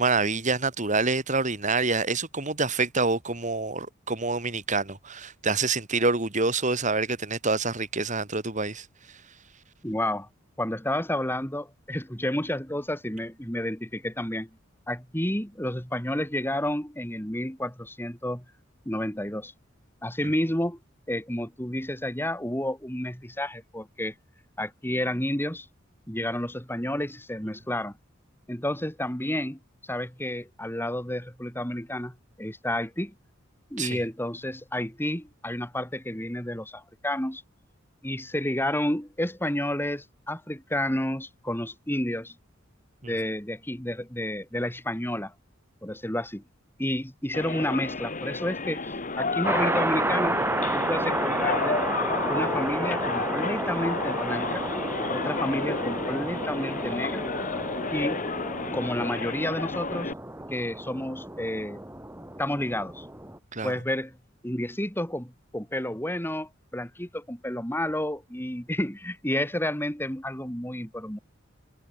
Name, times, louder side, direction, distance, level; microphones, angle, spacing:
voice 1, 0.0-8.9 33.8-34.0 43.0-43.1 63.5-63.7, right 3 dB, 40° right, 3.6 m, -26 dB
voice 2, 9.8-10.3 10.6-14.5 14.9-18.4 18.9-19.5 20.0-20.8 21.1-24.1 24.6-25.7 26.1-27.9 28.5-33.1 33.7-37.4 38.0-42.3 43.0-45.3 45.8-46.4 46.8-50.4 50.7-51.8 52.3-54.6 55.1-57.2 57.9-58.2 58.7-60.1 60.5-61.9 62.4-63.1 63.6-64.2 64.4-71.2, left 1 dB, 10° left, 5.8 m, -30 dB
sound 1, 47.3-60.1, left 3 dB, 40° left, 2.3 m, -31 dB
sound 2, 49.4-63.4, right 2 dB, 10° right, 5.5 m, -31 dB
head